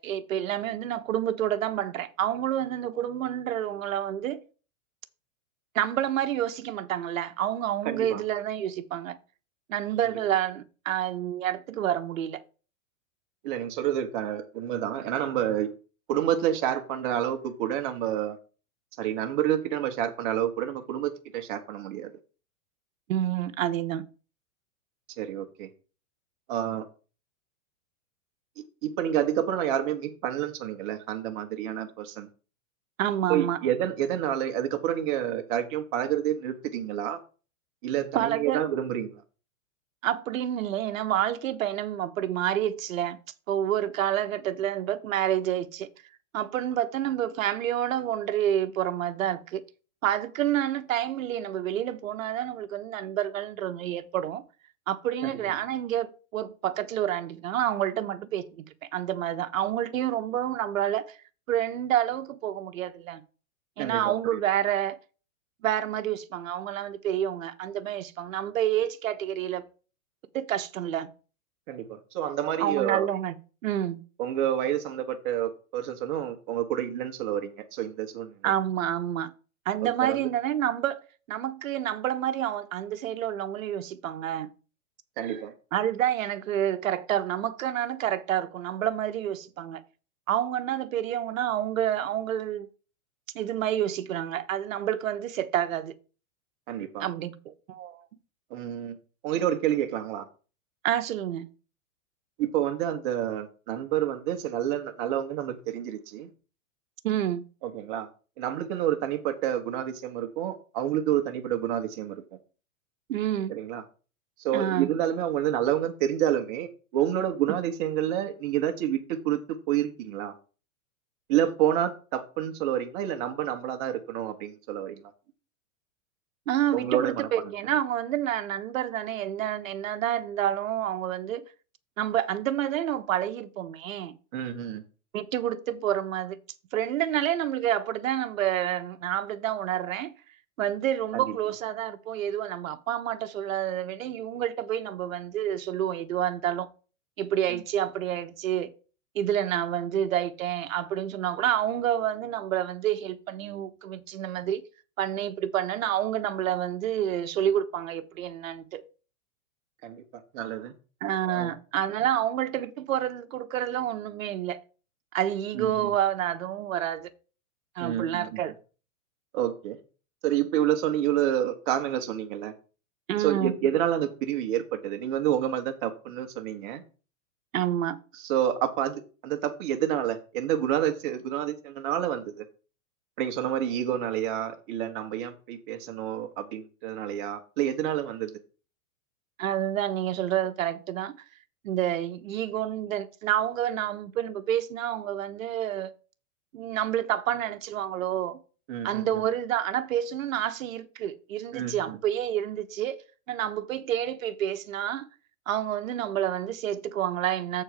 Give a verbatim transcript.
இப்ப எல்லாமே வந்து நான் குடும்பத்தோட தான் பண்றேன். அவங்களும் வந்து அந்த குடும்பம்ன்றவங்கள வந்து நம்பள மாரி யோசிக்க மாட்டாங்கல்ல. அவங்க அவங்க கண்டிப்பா. இதுல தான் யோசிப்பாங்க. நண்பர்கள் கண்டிப்பா. அ அ இடத்துக்கு வர முடியல. இல்ல நீங்க சொல்றது க உண்மைதான். ஏன்னா நம்ப குடும்பத்துல ஷேர் பண்ற அளவுக்கு கூட நம்ப சாரி நண்பர்கள் கிட்ட நம்ம ஷேர் பண்ற அளவுக்கு கூட நம்ம குடும்பத்துக்கிட்ட ஷேர் பண்ண முடியாது. ம். அதேதான். சரி, ஓகே. ஆ இ இப்ப நீங்க அதுக்கப்புறம் நான் யாருமே மீட் பண்ணலன்னு சொன்னீங்கல்ல, அந்த மாதிரியான பெர்சன். ஸோ ஆமாமா. எதன் எதனால? அதுக்கப்புறம் நீங்க யார்கிட்டயும் பழகுறதே நிறுத்திட்டீங்களா? இல்ல பழக தனிமைய தான் விரும்புறீங்களா? அப்படின்னு இல்ல. ஏன்னா வாழ்க்கை பயணம் அப்படி மாறிருச்சுல. ஒவ்வொரு காலகட்டத்துல நம்பளுக்கு மேரேஜ் ஆயிடுச்சு. அப்படின்னு பார்த்தா நம்ம ஃபேமிலியோட ஒன்றி போற மாரி தான் இருக்கு. இப்ப அதுக்குன்னான டைம் இல்லையே. நம்ம வெளியில போனா தான் நம்மளுக்கு வந்து நண்பர்கள்ன்றது ஏற்படும். அப்படின்னு கிடையாது. கண்டிப்பா. ஆனா இங்க ஒரு பக்கத்துல ஒரு ஆன்டி இருக்காங்க. அவங்கள்ட்ட மட்டும் பேசிக்கிட்டு இருப்பேன். அந்த மாரி தான். அவங்கள்ட்டயும் ரொம்பவும் நம்மளால ஃப்ரெண்ட் அளவுக்கு போக முடியாதுல்ல. ஏன்னா கண்டிப்பா அவங்க புரியுது. வேற வேற மாரி யோசிப்பாங்க. அவங்கலாம் வந்து பெரியவங்க. அந்த மாரி யோசிப்பாங்க. நம்ப ஏஜ் கேட்டகரியில இது கஷ்டம்ல. கண்டிப்பா. ஸோ அந்த மாரி அவங்க நல்லவங்க. ம். உங்க வயது சம்மந்தப்பட்ட பெர்சன்ஸ் வந்து உங்க உங்க கூட இல்லன்னு சொல்ல வர்றீங்க. ஸோ இந்த சூழ்நிலையில. ஆமா, ஆமா. அந்த ஓகே. மாரி அதாவது இருந்தா நம்ப நமக்கு நம்பள மாரி அவ அந்த சைடுல உள்ளவங்களும் யோசிப்பாங்க. கண்டிப்பா. அதுதான் எனக்கு கரெக்ட்டா இருக்கும். நமக்குனானு கரெக்ட்டா இருக்கும். நம்பள மாதிரி யோசிப்பாங்க. அவங்கன்னா அந்த பெரியவங்கன்னா, அவங்க அவங்கள் இது மாரி யோசிக்கிறாங்க. அது நம்பளுக்கு வந்து செட் ஆகாது. கண்டிப்பா. அப்படி இருக்கு. ம். உங்ககிட்ட ஒரு கேள்வி கேட்கலாங்களா? ஆ சொல்லுங்க. இப்போ வந்து அந்த நண்பர் வந்து சரி நல்ல நல்லவங்கன்னு நம்மளுக்கு தெரிஞ்சிருச்சு. ம். ஓகேங்களா? நம்மளுக்குன்னு ஒரு தனிப்பட்ட குணாதிசயம் இருக்கும். அவங்களுக்கு ஒரு தனிப்பட்ட குணாதிசயம் இருக்கும். ம். சரிங்களா? சோ ஆ. இருந்தாலுமே அவங்க வந்து நல்லவங்கன்னு தெரிஞ்சாலுமே, உங்களோட குணாதிசயங்கள்ல நீங்க ஏதாச்சும் விட்டு குடுத்து போயிருக்கீங்களா? இல்ல போனா தப்புன்னு சொல்ல வரீங்களா? இல்ல நம்ப நம்பளா தான் இருக்கணும் அப்படின்னு சொல்ல வரீங்களா? ஆ விட்டு உங்களோட குடுத்து போயிருக்கேன். மனப்பான்மையில. ஏன்னா அவங்க வந்து ந நண்பர் தானே. என்ன என்னதான் இருந்தாலும் அவங்க வந்து நம்ப அந்த மாரி தானே நம்ம பழகியிருப்போமே! ம், ம். விட்டு குடுத்து போற மாதிரி. ஃப்ரெண்டுனாலே நம்மளுக்கு அப்படிதான் நம்ப நான் அப்படிதான் உணர்றேன். வந்து ரொம்ப கண்டிப்பா. குளோஸா தான் இருப்போம். எதுவும் நம்ம அப்பா, அம்மாட்ட சொல்லாதத விட இவங்கள்ட்ட போய் நம்ம வந்து சொல்லுவோம். எதுவா இருந்தாலும். இப்படி ம். ஆயிடுச்சு, அப்படி ஆயிடுச்சு. இதுல நான் வந்து இதாயிட்டேன் அப்படின்னு சொன்னா கூட, அவங்க வந்து நம்மள வந்து ஹெல்ப் பண்ணி ஊக்குவிச்சு இந்த மாதிரி பண்ணு, இப்படி பண்ணுன்னு அவங்க நம்மள வந்து சொல்லிக் குடுப்பாங்க. எப்படி என்னன்ட்டு. கண்டிப்பா. நல்லது. ஆ ஆ. அதனால அவங்கள்ட்ட விட்டு போறது குடுக்கறதுல ஒண்ணுமே இல்ல. அது ம், ம். ஈகோவா அதுவும் வராது. ம், அப்படிலாம் ம், ம். இருக்காது. ஓகே. சரி இப்ப இவ்வளோ சொன்னீங்க இவ்வளோ காரணங்கள் சொன்னீங்கல்ல. சோ எ ம். எதனால அந்த பிரிவு ஏற்பட்டது? நீங்க வந்து உங்க மேல தான் தப்புன்னு சொன்னீங்க. ஆமா. சோ அப்ப அது அந்த தப்பு எதனால? எந்த குணாதிசய குணாதிசயங்கனால வந்தது? இப்ப நீங்க சொன்ன மாரி ஈகோனாலயா? இல்ல நம்ப ஏன் போய் பேசணும் அப்படின்றதுனாலயா? இல்ல எதனால வந்தது? அதுதான் நீங்க சொல்றது கரெக்ட் தான். இந்த ஈகோன்னு இந்த நான் அவங்க நாம் இப்ப நம்ம பேசினா அவங்க வந்து நம்மள தப்பா நெனச்சுருவாங்களோ! ம், ம், அந்த ம். ஒரு இதுதான். ஆனா பேசணும்னு ஆசை இருக்கு. ம், இருந்துச்சு. ம். அப்பயே இருந்துச்சு. ஆனா நம்ம போய் தேடி போய் பேசினா, அவங்க வந்து நம்மள வந்து சேர்த்துக்குவாங்களா என்ன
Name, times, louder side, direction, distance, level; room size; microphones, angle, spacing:
voice 1, 0.0-4.4 5.7-9.2 9.7-12.4 23.1-24.0 33.0-33.6 38.1-38.6 40.0-43.2 43.5-45.9 46.3-49.6 50.0-54.4 54.9-58.6 58.9-61.2 61.5-63.2 63.8-65.0 65.6-69.6 70.3-71.1 72.6-73.3 73.6-74.0 78.4-79.3 79.7-84.5 85.7-89.8 90.3-92.7 93.3-95.9 97.0-98.0 100.8-101.5 107.0-107.5 113.1-113.6 114.5-114.9 126.5-131.5 132.0-134.1 135.1-136.4 136.7-140.1 140.6-146.7 147.2-148.7 149.1-154.6 155.0-158.8 161.0-164.6 165.1-167.1 167.8-168.5 173.1-173.5 177.5-178.0 189.4-191.1 191.6-195.9 196.5-198.4 198.8-203.0 203.3-205.1 205.5-207.6, right 11 dB, 70° right, 1.0 m, -28 dB
voice 2, 7.8-8.2 13.4-15.7 16.1-18.4 19.0-22.1 25.2-25.7 26.5-26.9 28.6-32.3 33.3-37.2 37.8-39.2 55.2-55.3 63.8-64.4 71.7-73.1 74.2-78.5 79.8-80.3 85.2-85.5 96.7-97.1 98.5-99.0 99.2-100.2 102.4-106.3 107.6-108.1 108.4-112.2 113.5-113.8 114.4-120.3 121.3-125.0 126.7-127.3 134.3-134.8 141.1-141.3 147.5-147.6 159.8-160.0 160.3-160.7 161.2-161.5 165.5-165.9 167.8-168.4 169.3-169.8 170.2-172.5 173.2-176.8 178.2-182.4 183.2-188.3 198.7-199.1 201.5-202.0, right 11 dB, 35° right, 1.2 m, -29 dB
7.4 x 4.4 x 6.6 m
hypercardioid pair, 155°, 42 cm